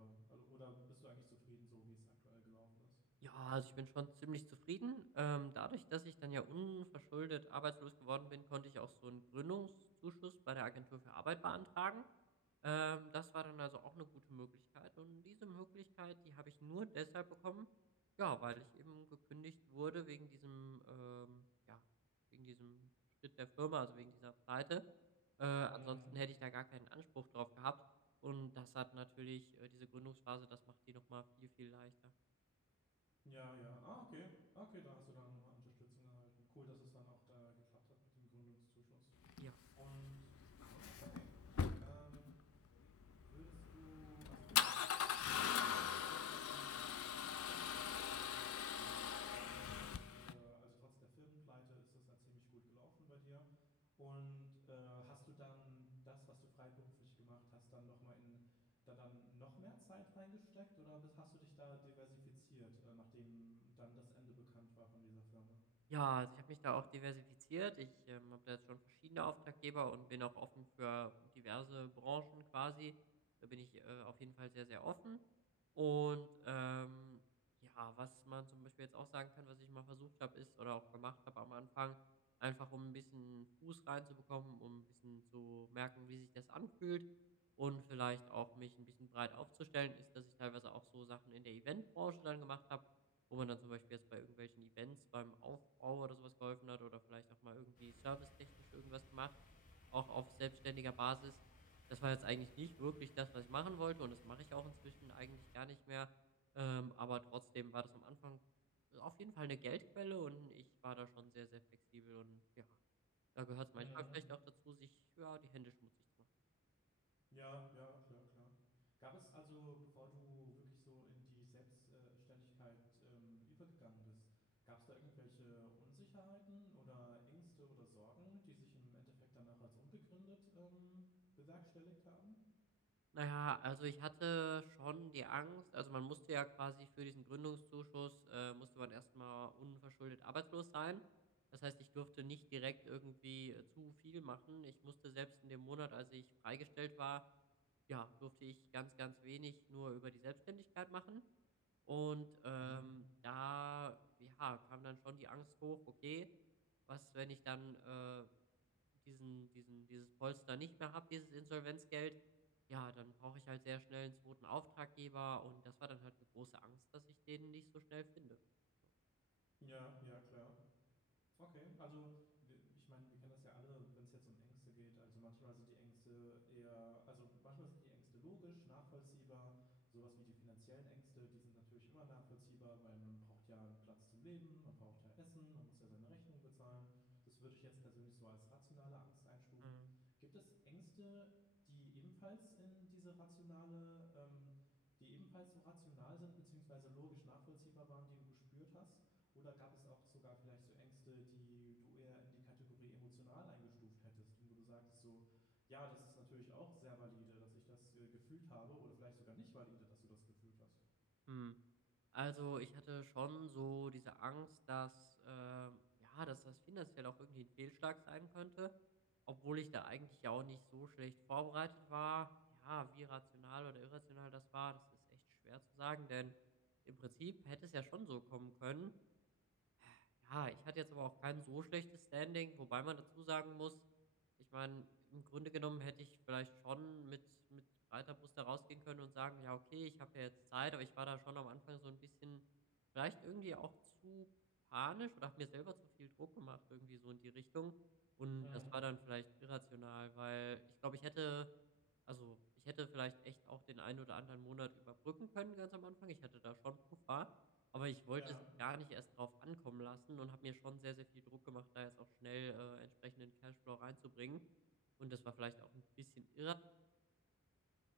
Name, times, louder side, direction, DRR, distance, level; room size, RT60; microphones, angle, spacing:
voice 1, 0.0-3.0 25.7-26.1 33.2-37.8 38.1-39.1 39.8-40.3 40.8-41.3 41.8-42.3 43.1-48.3 48.8-53.4 54.0-58.6 58.9-65.6 113.7-114.2 117.3-118.5 119.0-124.2 124.7-131.1 131.4-132.4 152.6-152.9 169.6-170.5 171.4-172.1 172.4-189.8 190.2-191.3 191.6-194.5 195.0-210.7 248.4-248.8 258.2-258.4, equal, 20° left, -3 dB, 1.9 m, -61 dB
voice 2, 3.2-9.7 10.0-12.0 12.6-14.5 14.7-17.7 18.2-21.8 22.3-22.9 23.4-24.8 25.4-27.8 28.2-30.6 30.9-32.1 39.4-39.6 65.9-67.2 67.5-69.4 69.6-72.9 73.4-75.2 75.8-77.2 77.6-82.0 82.4-87.0 87.6-92.8 93.3-98.5 98.7-99.3 99.9-101.4 101.9-106.1 106.5-108.4 108.9-111.6 111.9-112.4 113.4-114.2 114.7-114.9 115.2-115.7 133.1-141.0 141.5-147.2 147.9-151.2 151.9-155.8 156.0-156.3 156.9-158.3 159.1-162.1 162.7-167.0 167.3-168.4 189.6-189.9 211.3-211.6 212.1-218.7 219.3-222.3 222.6-224.8 225.1-225.2 225.4-226.3 226.9-228.9 229.8-231.9 232.1-233.7 234.5-237.2 237.5-237.6 237.9-242.4 242.9-243.7 244.0-244.3 244.7-247.7 248.2-251.5 252.1-252.4 252.7-256.2 256.4-256.8 257.1-257.3 257.7-261.9 262.2-264.4 265.0-266.5, right 7 dB, 60° right, 16 dB, 0.4 m, -48 dB
Male speech man speaking / Car / Engine starting, 39.2-50.3, left 8 dB, 75° left, 0.5 m, -42 dB
sound 1, 97.8-105.6, left 2 dB, 40° left, 1.0 m, -65 dB
20.0 x 9.4 x 4.0 m, 1.1 s
head